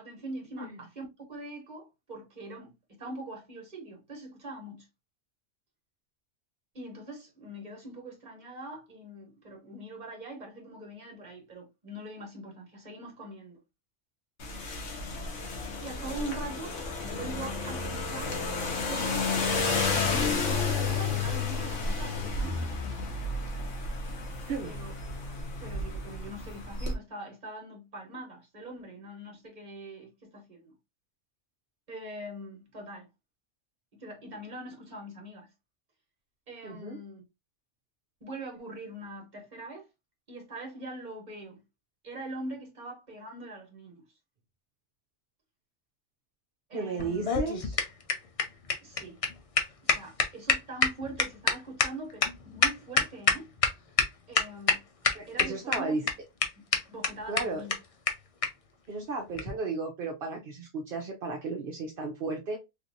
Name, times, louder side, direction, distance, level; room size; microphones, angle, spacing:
voice 1, 0.0-4.9 6.7-13.6 15.8-18.4 18.7-19.4 20.1-22.7 24.6-24.9 25.6-30.7 31.9-33.1 33.9-35.5 36.5-37.2 38.2-39.9 40.3-41.6 42.0-44.0 46.7-47.2 48.8-49.2 49.8-53.5 54.3-54.8 55.3-56.1 56.5-57.7, right 2 dB, 40° right, 1.3 m, -42 dB
sound 1, 14.4-26.9, left 4 dB, 85° left, 1.3 m, -31 dB
voice 2, 36.6-37.0 46.7-47.8 55.1-56.0 57.3-57.6 58.9-62.6, right 3 dB, 55° right, 0.8 m, -34 dB
sound 2, 47.0-53.7 54.0-54.1 54.3-54.8 55.0-55.8 56.1-56.2 56.4-56.5 56.7-56.8 57.0-57.1 57.4-57.5 57.7-57.8 58.1-58.2 58.4-58.5 59.3-59.5, left 4 dB, 45° left, 0.4 m, -25 dB
3.4 x 2.8 x 2.6 m
omnidirectional pair, 1.2 m